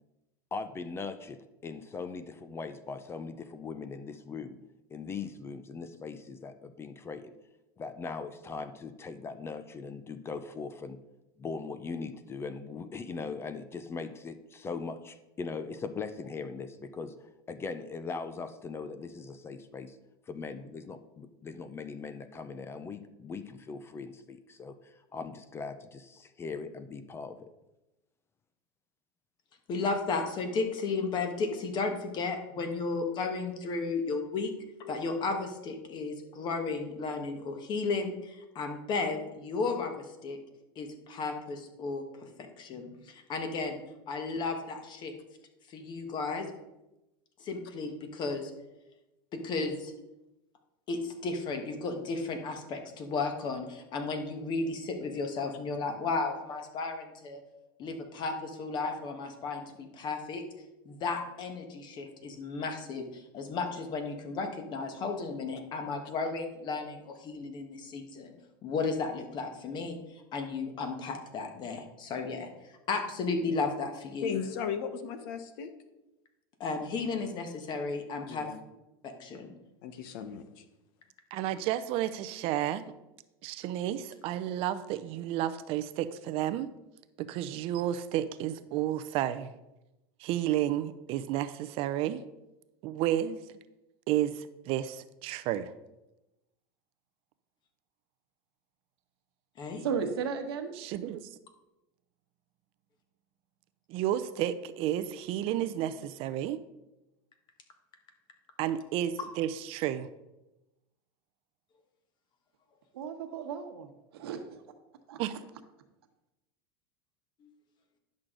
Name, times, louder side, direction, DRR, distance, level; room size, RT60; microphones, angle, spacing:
voice 1, 0.5-4.6 4.9-7.3 7.8-11.0 11.4-20.0 20.3-27.4, left 4 dB, 20° left, 11 dB, 0.5 m, -40 dB
voice 2, 29.7-34.5 34.8-40.4 40.7-42.0 42.6-43.8 44.1-45.1 45.7-46.5 47.4-48.5 49.3-49.9 50.9-57.4 57.8-60.4 60.8-68.3 68.6-70.0 70.3-72.5 72.9-74.4 76.6-78.5 79.0-79.5 99.6-99.8 117.4-117.5, left 4 dB, 35° left, 5 dB, 1.4 m, -34 dB
voice 3, 74.2-75.7 78.3-78.6 79.8-80.6, left 7 dB, 65° left, 10 dB, 1.1 m, -36 dB
voice 4, 81.3-82.9 83.4-86.7 87.2-89.5 90.2-92.2 92.8-93.4 94.1-95.7 100.8-101.2 103.9-106.6 108.6-110.1 115.2-115.4, right 12 dB, 50° right, 13 dB, 0.5 m, -31 dB
voice 5, 99.8-100.7 112.9-113.9 114.1-114.5 115.1-115.2, right 6 dB, 90° right, 6 dB, 1.2 m, -34 dB
10.5 x 6.4 x 3.8 m, 0.97 s
supercardioid pair, 130°, 13 cm